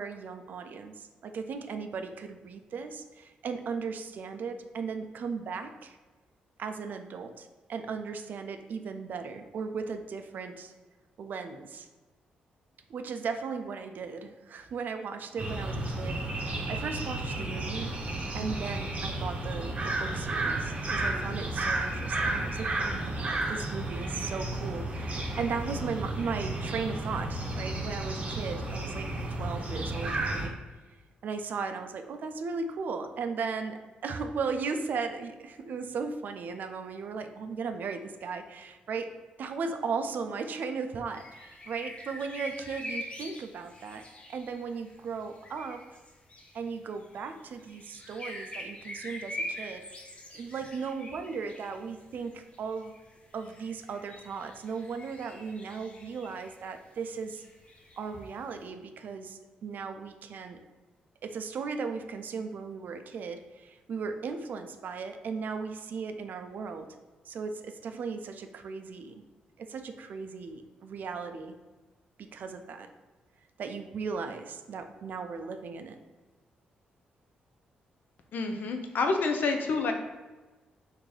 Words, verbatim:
a young audience. Like, I think anybody could read this and understand it and then come back as an adult and understand it even better, or with a different lens, which is definitely what I did when I watched it when I was a kid. I first watched the movie and then I bought the, the book series because I found it so interesting. I was like, oh, this movie is so cool. And that was my my train of thought, right? When I was a kid, I was like twelve years old, and I saw it and I was like, oh, that's really cool. And then, well, you said, it was so funny in that moment, you were like, oh, I'm gonna marry this guy, right? That was also my train of thought, right? But when you're a kid, you think about that. And then when you grow up and you go back to these stories that you consumed as a kid, like, no wonder that we think all of these other thoughts. No wonder that we now realize that this is our reality, because now we can, it's a story that we've consumed when we were a kid. We were influenced by it, and now we see it in our world. So it's it's definitely such a crazy, it's such a crazy reality because of that, that you realize that now we're living in it. Mm-hmm. I was gonna say too, like,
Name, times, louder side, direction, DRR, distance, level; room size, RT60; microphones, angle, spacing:
voice 1, 0.0-6.0 6.6-10.7 11.2-11.9 12.9-17.9 18.3-29.1 29.4-30.6 31.2-39.1 39.4-45.8 46.5-50.0 50.3-52.9 53.3-57.4 58.0-60.6 61.2-66.9 67.3-69.2 69.6-71.6 72.2-72.9 73.6-76.0, right 5 dB, 65° right, 7 dB, 0.4 m, -37 dB
sound 1, 15.4-30.5, right 2 dB, 45° right, 0.7 m, -32 dB
sound 2, 41.1-56.7 57.0-58.7, left 1 dB, 35° left, 0.7 m, -44 dB
voice 2, 78.3-79.9, left 4 dB, 65° left, 5 dB, 0.5 m, -28 dB
3.1 x 2.6 x 3.7 m, 1.2 s
supercardioid pair, 60°, 3 cm